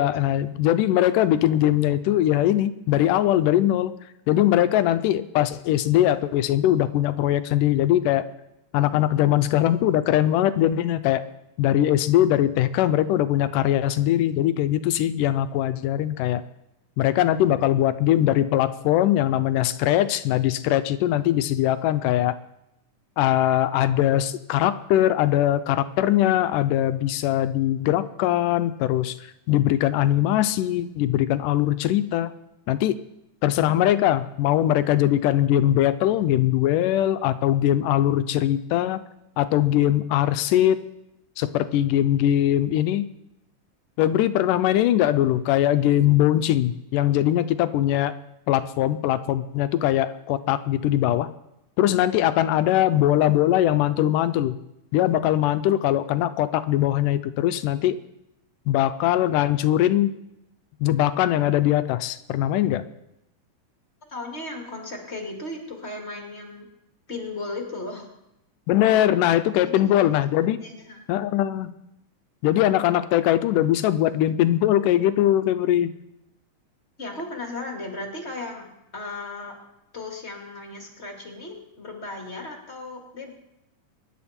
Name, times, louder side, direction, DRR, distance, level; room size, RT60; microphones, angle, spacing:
voice 1, 0.0-3.9 4.3-8.2 8.7-11.2 11.6-16.4 17.0-22.4 23.2-29.2 29.5-32.3 32.7-33.0 33.4-39.0 39.4-40.8 41.4-43.1 44.0-48.2 48.5-51.3 51.8-54.6 54.9-58.0 58.7-60.2 60.8-62.8 68.7-70.6 71.1-71.7 72.4-75.9, left 12 dB, 85° left, 12 dB, 2.3 m, -21 dB
voice 2, 64.1-66.7 67.1-68.1 69.6-70.1 70.6-71.1 77.0-78.7 78.9-79.6 79.9-83.3, left 2 dB, 20° left, 1 dB, 2.3 m, -36 dB
23.0 x 11.0 x 4.4 m, 0.87 s
omnidirectional pair, 3.7 m